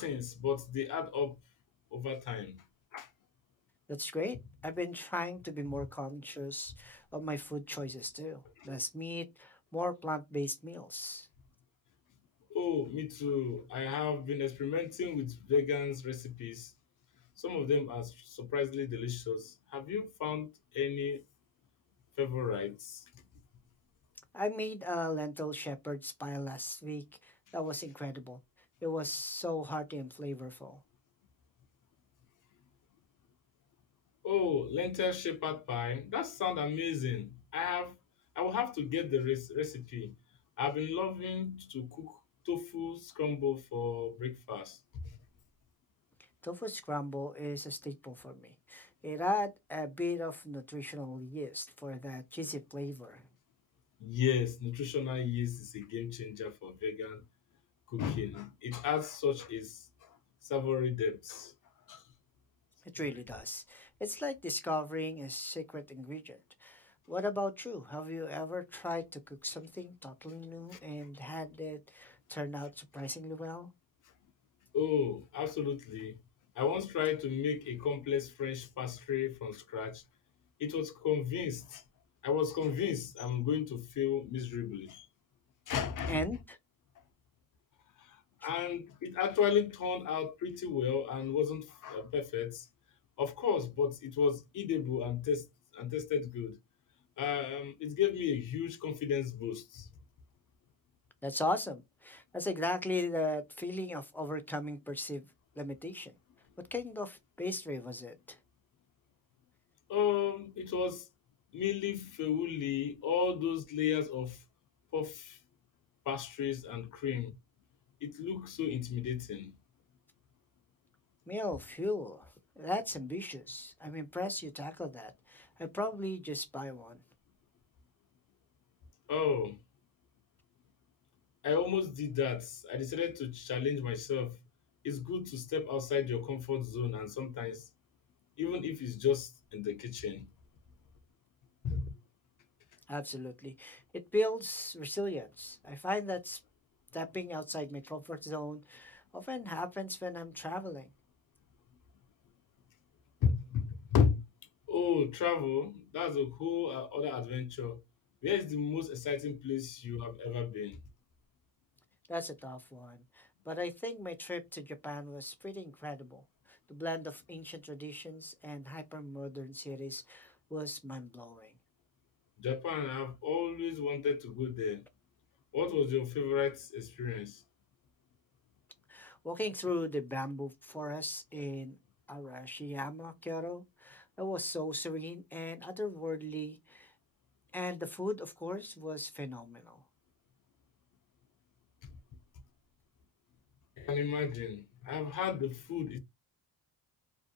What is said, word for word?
things, but they add up over time. That's great. I've been trying to be more conscious of my food choices too. Less meat, more plant-based meals. Oh, me too. I have been experimenting with vegans recipes. Some of them are surprisingly delicious. Have you found any favorites? I made a lentil shepherd's pie last week. That was incredible. It was so hearty and flavorful. Oh, lentil shepherd pie. That sounds amazing. I have I will have to get the res- recipe. I've been loving to cook tofu scramble for breakfast. Tofu scramble is a staple for me. It had a bit of nutritional yeast for that cheesy flavor. Yes, nutritional yeast is a game changer for vegan cooking. It adds such a s- savory depth. It really does. It's like discovering a secret ingredient. What about you? Have you ever tried to cook something totally new and had it turn out surprisingly well? Oh, absolutely. I once tried to make a complex French pastry from scratch. It was convinced I was convinced I'm going to fail miserably. And And it actually turned out pretty well and wasn't uh, perfect, of course, but it was edible and test and tasted good. Um, it gave me a huge confidence boost. that's awesome. That's exactly the feeling of overcoming perceived limitation. What kind of pastry was it? Um, it was milli feuli, all those layers of puff pastries and cream. It looked so intimidating. Meal fuel. That's ambitious. I'm impressed you tackled that. I'd probably just buy one. Oh, I almost did that. I decided to challenge myself. It's good to step outside your comfort zone and sometimes, even if it's just in the kitchen. Absolutely. It builds resilience. I find that stepping outside my comfort zone often happens when I'm traveling. Oh, travel, that's a whole uh, other adventure. Where is the most exciting place you have ever been? That's a tough one. But I think my trip to Japan was pretty incredible. The blend of ancient traditions and hyper-modern cities was mind-blowing. Japan, I've always wanted to go there. What was your favorite experience? Walking through the bamboo forests in Arashiyama, Kyoto, it was so serene and otherworldly, and the food, of course, was phenomenal. I can imagine. I've had the food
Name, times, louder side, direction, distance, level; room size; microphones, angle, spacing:
voice 1, 0.0-1.4 1.9-2.6 2.9-3.1 5.7-5.9 12.5-16.7 17.4-20.5 20.7-21.2 22.2-23.0 34.2-38.0 38.4-40.2 40.6-42.2 42.4-45.1 54.0-57.2 57.9-59.8 60.4-61.5 61.9-62.0 63.0-63.1 70.7-70.8 74.7-76.2 76.6-80.0 80.6-81.8 82.2-85.1 85.7-86.2 88.1-88.2 88.4-92.7 93.2-95.5 95.7-96.6 97.2-99.9 109.9-111.1 111.5-114.4 114.9-115.4 116.1-117.3 118.0-119.6 129.1-129.6 131.4-134.4 134.8-137.6 138.4-140.3 141.6-141.9 153.2-154.2 154.7-157.8 158.2-160.8 172.4-174.9 175.5-177.4 191.8-191.9 193.8-196.0, left 7 dB, 50° left, 0.6 m, -33 dB
voice 2, 3.9-4.4 4.6-11.3 24.3-28.4 28.8-30.8 46.4-53.2 62.9-73.7 86.1-86.6 101.2-105.3 105.6-106.2 106.7-108.4 121.3-127.0 142.9-143.8 144.1-146.4 146.9-150.9 162.1-166.2 166.5-171.5 178.9-181.8 182.1-186.9 187.5-189.8, left 1 dB, 5° left, 0.6 m, -38 dB
2.5 x 2.1 x 2.6 m
cardioid pair, 70°, 39 cm